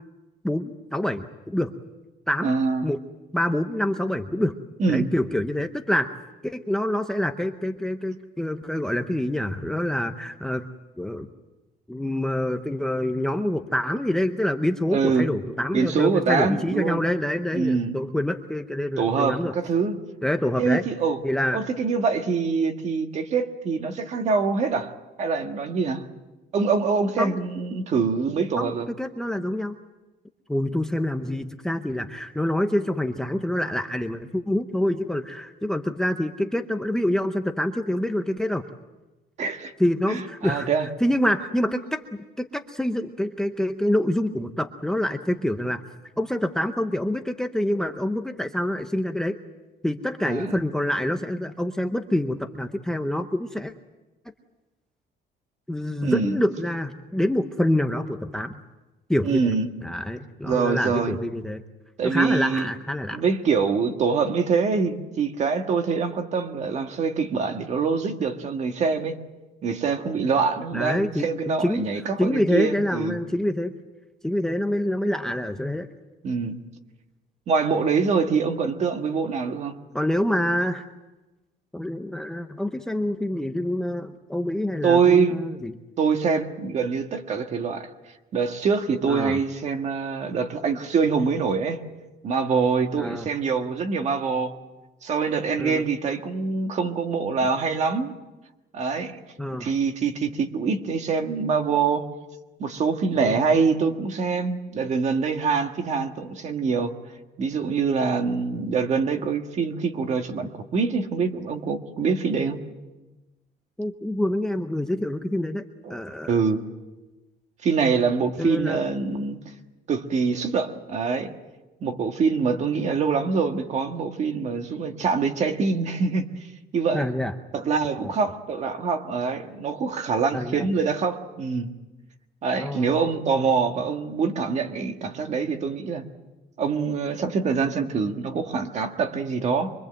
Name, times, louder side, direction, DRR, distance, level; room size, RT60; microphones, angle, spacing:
voice 1, 0.4-1.7 2.3-2.5 2.8-3.0 3.3-4.6 4.9-6.1 6.4-10.7 11.0-11.3 11.9-19.5 20.2-20.9 21.2-21.6 27.2-27.4 28.6-29.8 30.5-38.6 39.8-40.7 41.0-42.0 42.4-45.8 46.2-49.4 49.8-53.7 55.7-58.6 59.1-61.6 62.0-63.2 70.7-71.9 72.2-73.7 74.2-75.9 79.9-80.9 81.7-85.7 89.1-89.4 93.0-93.3 95.6-95.8 99.4-99.7 103.2-103.4 113.8-115.6 115.9-116.4 118.4-118.8 126.9-127.3 128.0-128.1 130.3-130.7 132.5-132.9, left 1 dB, 5° left, 7 dB, 0.7 m, -26 dB
voice 2, 2.4-2.9 4.8-5.1 14.9-15.3 15.7-17.0 17.5-17.9 19.0-20.0 20.6-21.2 21.5-24.9 25.2-26.0 26.5-28.9 39.4-39.7 40.1-40.9 50.3-50.5 56.0-56.4 59.2-59.7 60.4-61.2 62.0-62.7 63.1-69.1 69.6-73.2 76.2-76.6 77.5-79.7 84.8-85.4 86.0-87.9 88.3-91.8 92.2-94.5 95.0-98.1 98.7-99.2 99.6-102.1 102.6-106.9 107.4-112.6 115.8-116.0 116.3-116.7 117.6-119.4 119.9-121.3 121.8-126.3 126.7-127.1 127.5-131.7 132.4-136.0 136.6-139.7, right 5 dB, 40° right, 6 dB, 1.7 m, -24 dB
25.0 x 23.5 x 7.8 m, 1.1 s
cardioid pair, 175°, 18 cm